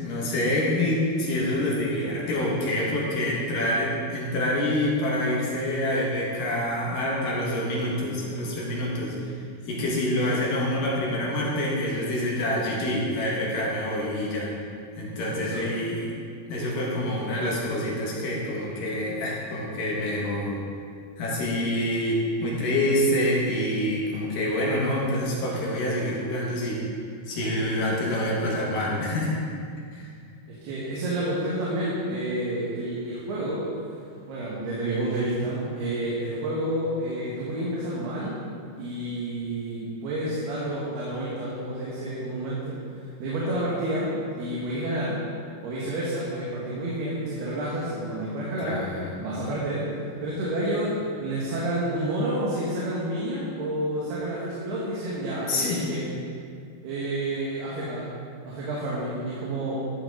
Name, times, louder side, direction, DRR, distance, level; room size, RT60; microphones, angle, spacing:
voice 1, 0.0-9.4 9.7-14.5 15.0-16.1 16.5-20.6 21.2-26.8 27.3-29.3 29.9-30.1 48.6-49.1 55.5-55.8, left 1 dB, 60° left, -4 dB, 3.2 m, -26 dB
voice 2, 30.5-33.6 34.3-38.4 38.8-45.2 45.6-48.8 49.2-56.1 56.8-58.1 58.5-59.8, right 1 dB, 80° right, -7 dB, 3.7 m, -29 dB
13.5 x 9.0 x 3.9 m, 2.2 s
omnidirectional pair, 4.6 m